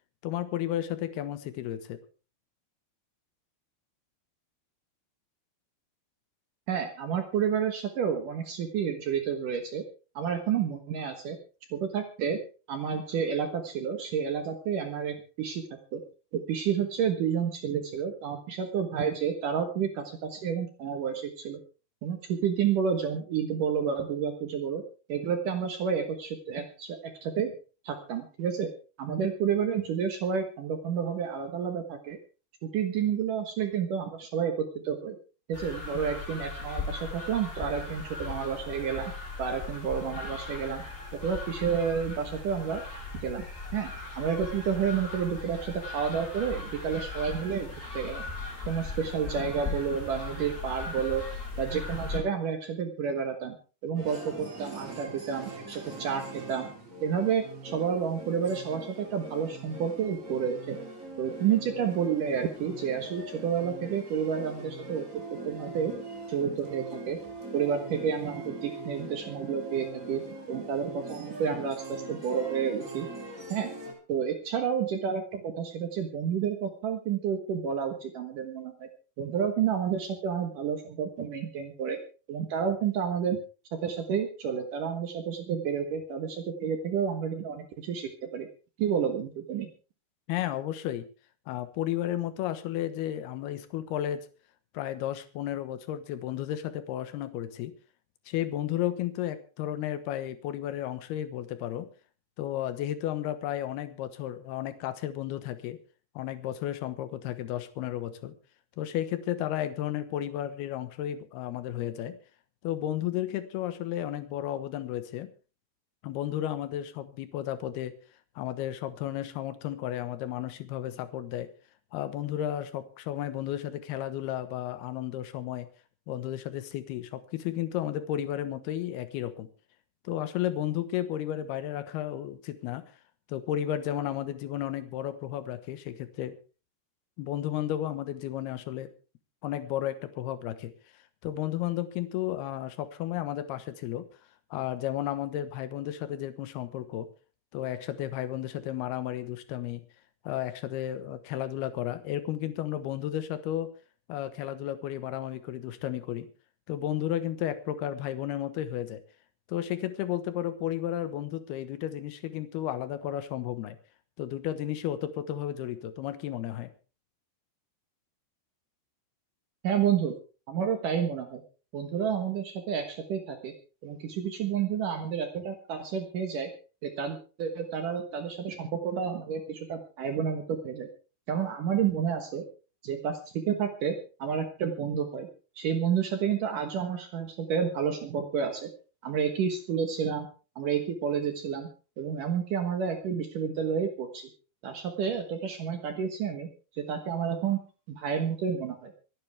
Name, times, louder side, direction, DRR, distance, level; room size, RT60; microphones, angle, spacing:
voice 1, 0.2-2.0 90.3-91.1 91.5-94.3 94.7-97.7 98.3-101.9 102.4-105.8 106.2-108.3 108.8-112.2 112.6-115.3 116.0-118.0 118.4-121.5 121.9-125.7 126.1-129.5 130.0-132.8 133.3-136.3 137.2-138.9 139.4-140.7 141.2-144.0 144.5-147.1 147.5-149.9 150.2-153.7 154.1-156.3 156.7-159.0 159.5-163.8 164.2-166.7, left 12 dB, 70° left, 11 dB, 2.9 m, -33 dB
voice 2, 6.7-9.8 10.2-11.4 11.7-12.4 12.7-16.0 16.3-21.6 22.0-24.8 25.1-27.5 27.8-28.7 29.0-32.2 32.7-35.2 35.5-39.1 39.4-40.8 41.2-42.8 43.2-43.4 43.7-48.2 48.7-51.2 51.6-53.6 53.8-56.7 57.0-60.8 61.2-66.0 66.3-67.2 67.5-70.2 70.5-73.1 73.5-73.7 74.1-78.9 79.2-82.0 82.3-83.4 83.7-88.5 88.8-89.7 169.6-170.2 170.5-171.4 171.7-173.5 173.8-176.5 176.8-180.9 181.3-182.5 182.8-185.3 185.6-188.7 189.0-190.3 190.6-191.7 192.0-194.3 194.6-196.5 196.7-197.6 197.9-198.9, right 7 dB, 60° right, 5 dB, 2.3 m, -30 dB
sound 1, 35.5-52.2, left 3 dB, 15° left, 6.1 m, -38 dB
sound 2, 54.0-73.9, right 2 dB, 20° right, 3.1 m, -42 dB
25.5 x 10.5 x 3.4 m, 0.35 s
omnidirectional pair, 5.2 m